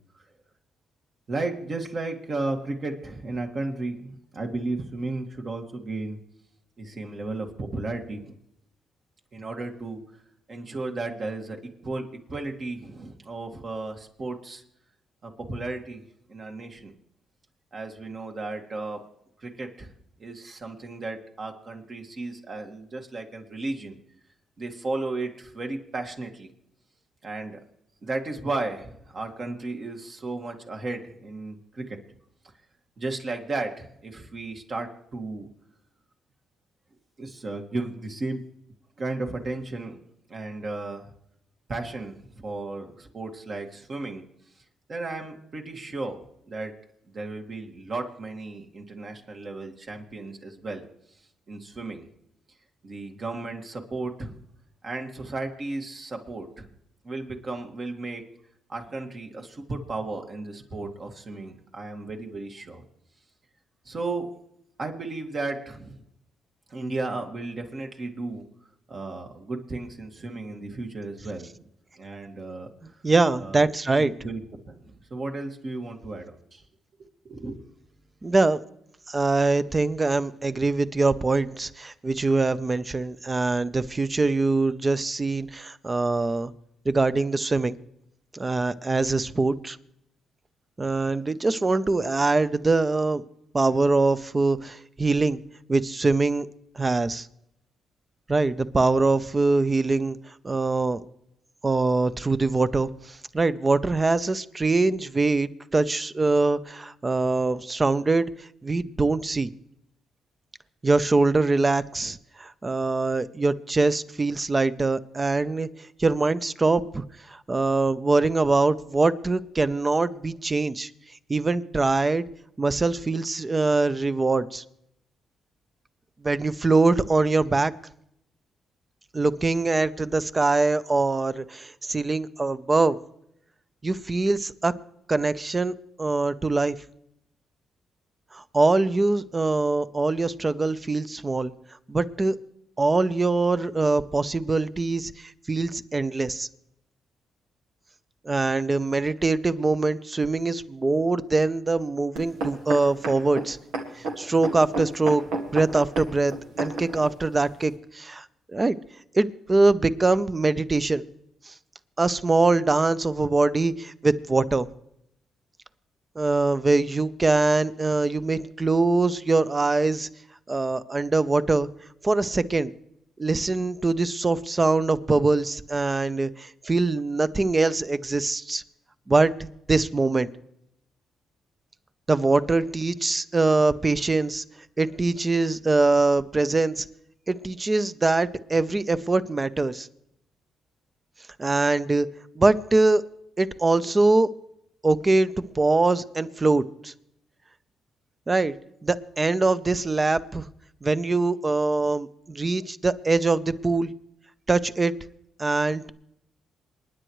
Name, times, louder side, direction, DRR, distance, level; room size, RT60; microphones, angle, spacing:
voice 1, 1.3-6.2 6.8-8.3 9.3-10.0 10.5-14.6 15.2-16.0 16.3-16.9 17.7-19.0 19.4-19.9 20.2-24.0 24.6-26.5 27.2-27.6 28.0-32.0 33.0-35.5 37.2-38.4 39.0-40.0 40.3-41.1 41.7-44.2 44.9-46.7 47.1-50.8 51.5-52.1 52.8-54.4 54.8-56.7 57.0-58.2 58.7-62.8 63.9-64.3 64.8-66.0 66.7-68.4 68.9-71.6 72.0-72.7 73.4-73.7 74.0-74.4 74.7-76.6 77.2-77.6, right 2 dB, 50° right, 3 dB, 2.1 m, -34 dB
voice 2, 73.0-74.1 78.2-78.6 79.1-86.5 86.9-87.8 88.3-89.8 90.8-93.2 93.5-95.4 95.7-96.5 96.8-97.3 98.3-100.2 100.4-101.0 101.6-108.3 108.6-109.5 110.8-115.7 116.0-117.0 117.3-120.9 121.3-122.3 122.6-124.6 126.2-127.7 129.1-133.0 133.8-134.7 135.1-135.7 136.0-136.7 138.3-141.5 141.9-142.4 142.8-146.5 148.2-153.6 154.0-155.2 155.5-158.3 158.5-158.8 159.1-161.0 161.5-161.6 162.0-164.7 166.2-170.1 170.5-171.7 172.0-172.7 173.2-178.6 179.1-179.3 179.7-180.3 182.1-184.4 184.8-186.9 187.3-189.9 191.4-192.1 192.4-193.0 193.4-194.3 194.8-196.9 198.3-198.5 198.8-200.5 200.8-203.9 204.5-204.9 205.4-205.9, right 3 dB, 30° right, 14 dB, 0.7 m, -23 dB
sound 1, 152.2-157.0 157.7-157.8, right 2 dB, 90° right, 1.9 m, -31 dB
27.0 x 10.0 x 3.2 m, 0.77 s
supercardioid pair, 60°, 0 cm